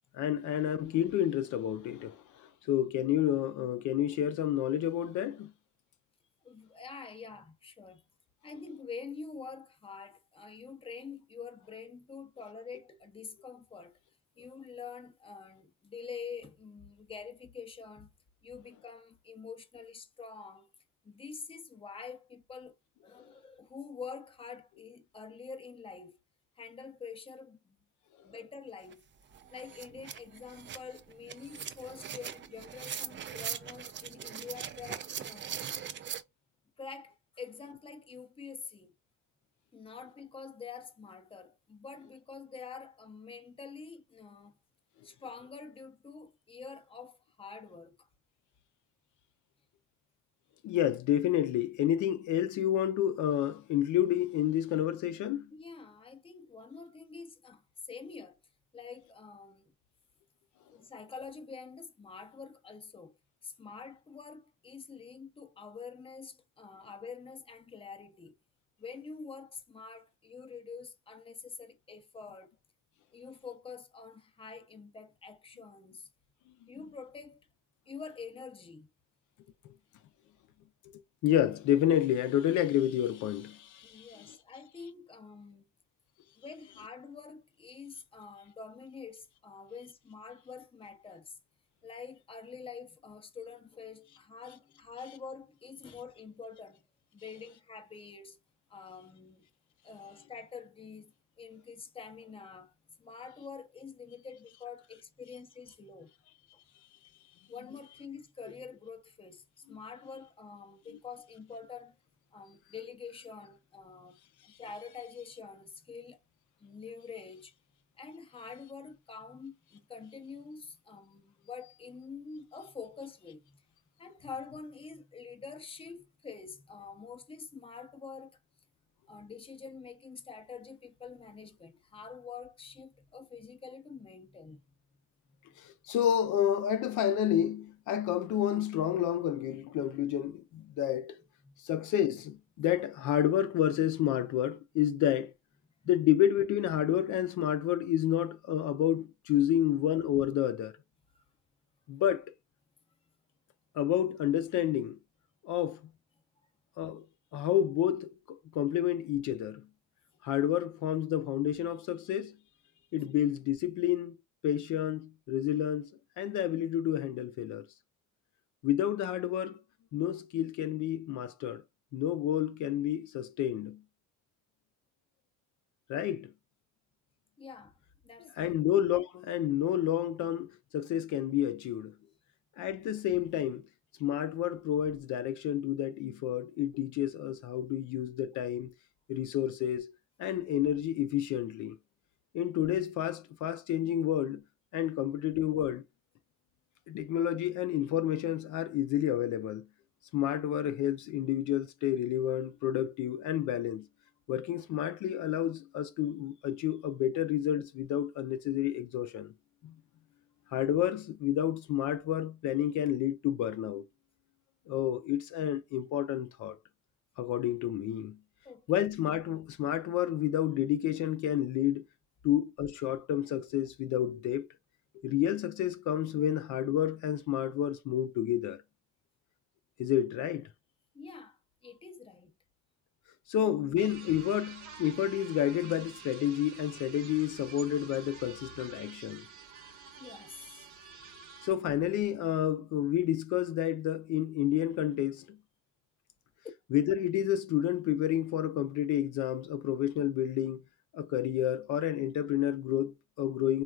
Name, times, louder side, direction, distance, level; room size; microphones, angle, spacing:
voice 1, 0.1-5.5 50.6-55.5 81.2-84.4 135.6-141.2 141.6-145.3 145.9-150.7 151.9-152.3 153.7-155.0 155.4-155.8 156.8-157.1 157.3-159.6 160.2-162.4 162.9-164.1 164.4-165.9 166.2-167.6 168.6-169.6 169.9-171.6 171.9-173.8 175.9-176.3 178.4-181.9 182.6-183.7 184.0-188.7 189.1-189.9 190.2-191.8 192.3-194.4 194.7-195.8 196.9-199.6 200.1-203.8 204.3-209.3 209.6-209.7 210.5-213.8 214.7-216.6 217.2-218.2 218.7-221.8 222.2-224.5 225.0-228.6 229.8-230.5 233.3-239.2 241.4-245.4 246.7-250.6 250.9-253.6, left 11 dB, 75° left, 0.5 m, -30 dB
voice 2, 6.4-8.0 8.4-14.0 14.4-18.1 18.4-20.7 21.0-22.7 23.0-26.2 26.6-27.8 28.2-29.0 29.5-35.6 36.8-38.9 39.7-44.6 45.0-48.1 55.5-58.4 58.7-59.7 60.7-63.2 63.4-68.4 68.8-72.5 73.1-76.1 76.7-77.4 77.9-78.9 83.8-85.7 86.4-91.4 91.8-96.8 97.1-98.4 98.7-99.5 99.8-106.1 107.5-112.0 112.3-114.2 114.4-116.2 116.6-117.5 118.0-123.6 124.0-128.4 129.1-134.6 141.4-141.6 145.8-145.9 151.1-151.2 177.4-177.8 178.0-178.6 218.4-218.8 230.9-232.4 233.4-233.5 239.9-240.7, left 5 dB, 20° left, 0.6 m, -46 dB
sound 1, 28.9-29.0 29.3-36.2, right 8 dB, 40° right, 0.4 m, -41 dB
sound 2, 233.8-241.5, right 6 dB, 75° right, 0.9 m, -49 dB
3.2 x 2.3 x 2.3 m
cardioid pair, 90°, 30 cm